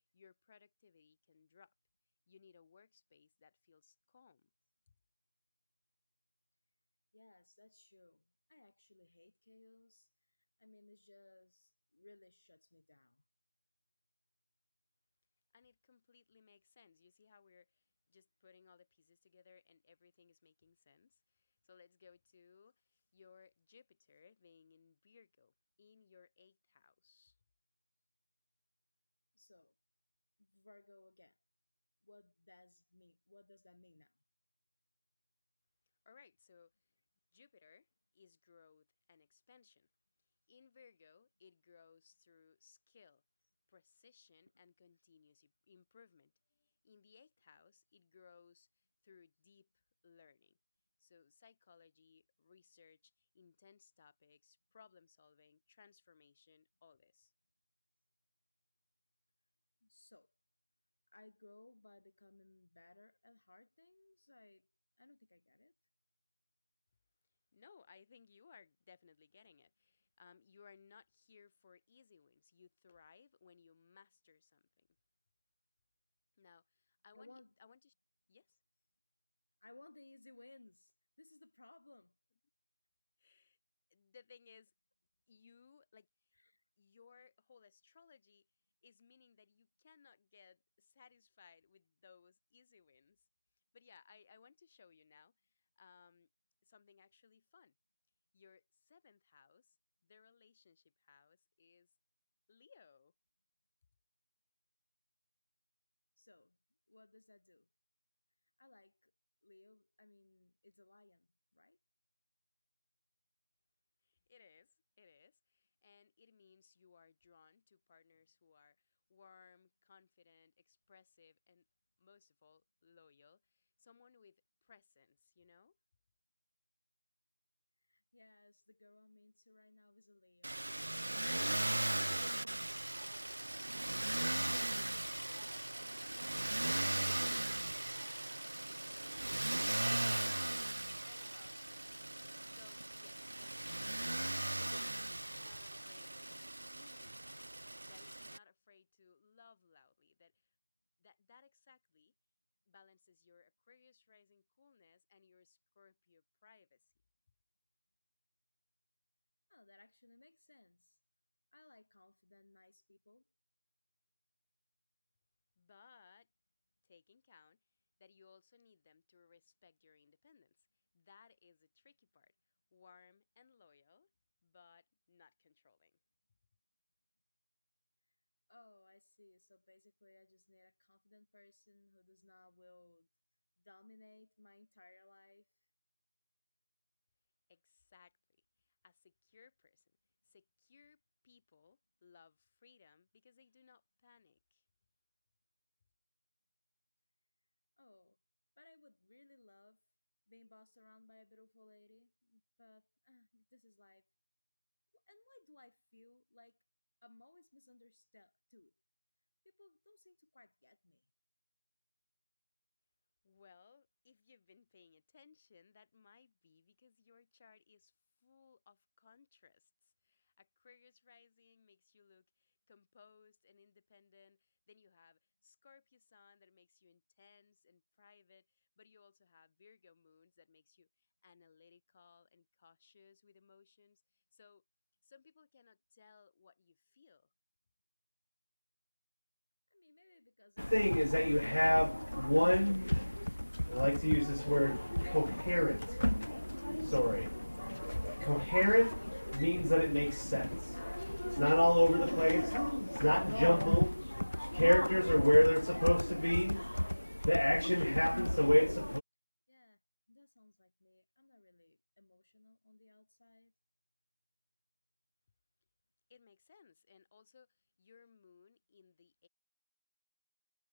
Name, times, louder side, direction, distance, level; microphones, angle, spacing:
voice 1, 0.1-1.7 2.3-4.5 4.9-5.0 15.5-27.4 36.0-36.7 37.3-37.9 38.1-39.9 40.5-43.2 43.7-49.7 50.0-50.6 51.0-57.3 67.5-74.9 76.4-77.9 78.3-78.6 83.2-83.6 83.9-84.7 85.3-86.1 86.8-88.5 88.8-93.2 93.7-96.3 96.6-97.7 98.3-99.8 100.0-101.9 102.5-103.1 114.0-121.7 122.0-125.8 139.8-142.1 142.5-150.5 151.0-152.1 152.7-156.8 165.6-166.3 166.8-167.6 168.0-170.7 170.9-172.3 172.7-174.1 174.4-175.9 187.5-188.1 188.6-189.9 190.2-194.6 213.2-217.9 218.2-234.6 235.0-237.3 248.1-248.6 248.9-257.1 266.1-269.3, left 6 dB, 10° left, 6.4 m, -65 dB
voice 2, 7.1-13.2 29.3-29.7 30.4-31.4 32.0-34.2 44.4-44.5 59.8-60.3 61.1-64.7 65.0-65.7 76.7-76.8 77.1-77.6 79.6-82.2 86.3-86.6 106.2-106.6 106.9-107.7 108.4-109.1 109.4-111.8 127.8-130.6 159.5-161.0 161.5-163.3 178.1-178.2 178.5-183.1 183.6-185.7 197.8-198.2 198.6-199.8 200.3-204.1 204.9-206.6 207.0-208.7 209.4-211.1 239.7-244.0 259.5-259.8 260.1-263.5, left 2 dB, 30° left, 5.0 m, -64 dB
Motor vehicle (road), 130.4-148.4, right 1 dB, 45° right, 0.5 m, -38 dB
sound 1, 240.6-259.0, left 1 dB, 75° left, 1.0 m, -29 dB
figure-of-eight pair, 175°, 0 cm